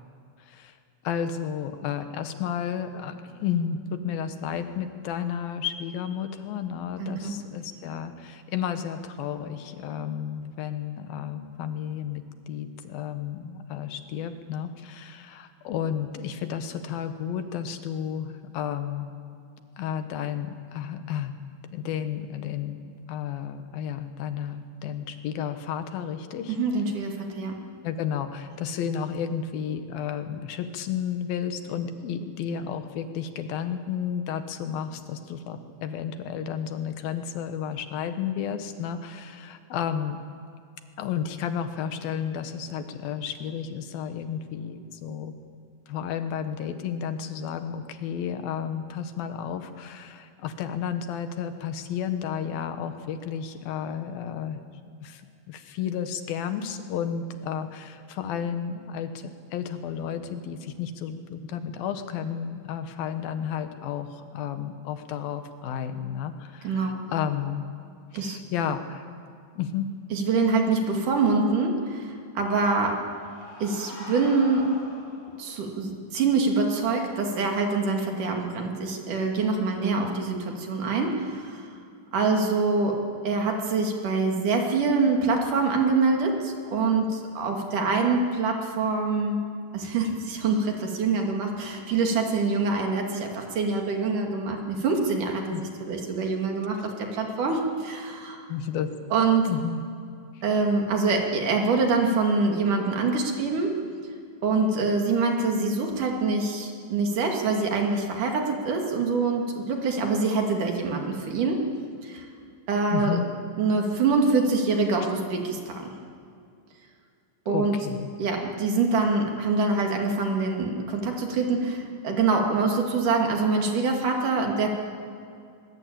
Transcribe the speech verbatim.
Also, äh, erst mal, äh, tut mir das leid mit deiner Schwiegermutter, ne? Das Mhm. ist ja immer sehr traurig, ähm, wenn, äh, Familienmitglied, ähm, äh, stirbt, ne? Und ich finde das total gut, dass du, ähm, äh, dein äh, äh, den den, äh, ah ja, deine den Schwiegervater, richtig? Mhm, den Schwiegervater, ja. Ja, genau, dass du ihn auch irgendwie, ähm, schützen willst und i dir auch wirklich Gedanken dazu machst, dass du da eventuell dann so 'ne Grenze überschreiten wirst, ne? Ähm, und ich kann mir auch vorstellen, dass es halt, äh, schwierig ist, da irgendwie so vor allem beim Dating dann zu sagen: „Okay, ähm, pass mal auf.“ Auf der anderen Seite passieren da ja auch wirklich, äh, äh, v viele Scams und, äh, vor allem alt ältere Leute, die sich nicht so gut damit auskennen, äh, fallen dann halt auch, ähm, oft darauf rein, ne? Genau. Ähm, Ich ja. Mhm. ich will ihn halt nicht bevormunden, aber ich bin zu ziemlich überzeugt, dass er halt in sein Verderben rennt. Ich, äh, gehe noch mal näher auf die Situation ein. Also, er hat sich bei sehr vielen Plattformen angemeldet und auf der einen Plattform also, er hat sich auch noch etwas jünger gemacht. Viele schätzen ihn jünger ein, er hat sich einfach zehn Jahre jünger gemacht. Ne, fünfzehn Jahre hat er sich tatsächlich sogar jünger gemacht auf der Plattform. Das Und, mhm. ähm, also, er er wurde dann von jemandem angeschrieben und, äh, sie meinte, sie sucht halt nicht nicht selbst, weil sie eigentlich verheiratet ist und so und glücklich, aber sie hätte da jemanden für ihn. Mhm. Äh, 'ne fünfundvierzigjährige aus Usbekistan. Und Okay. ja, die sind dann haben dann halt angefangen, in Kontakt zu treten. Äh, genau, man muss dazu sagen, also, mein Schwiegervater, der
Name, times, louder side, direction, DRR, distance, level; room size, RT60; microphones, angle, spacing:
voice 1, 0.4-0.8 1.0-19.1 19.8-21.3 21.7-26.6 27.8-40.2 41.0-45.3 45.9-54.6 55.0-67.7 68.1-69.1 69.6-69.9 95.5-95.6 98.5-98.9 99.5-99.8 112.9-113.3 117.5-118.1, left 8 dB, 90° left, 8 dB, 3.2 m, -32 dB
voice 2, 7.0-7.3 26.5-27.5 66.6-67.1 68.1-68.4 70.1-73.0 73.6-74.7 75.4-81.7 82.1-83.0 83.3-89.5 89.7-98.5 99.1-99.5 100.4-103.8 104.4-111.6 112.0-112.3 112.7-113.2 113.6-115.9 117.5-117.8 118.2-124.7, right 4 dB, 65° right, 2 dB, 3.9 m, -25 dB
sound 1, 72.9-75.5, left 1 dB, 40° left, 5.7 m, -44 dB
21.5 x 21.0 x 8.8 m, 2.4 s
omnidirectional pair, 4.1 m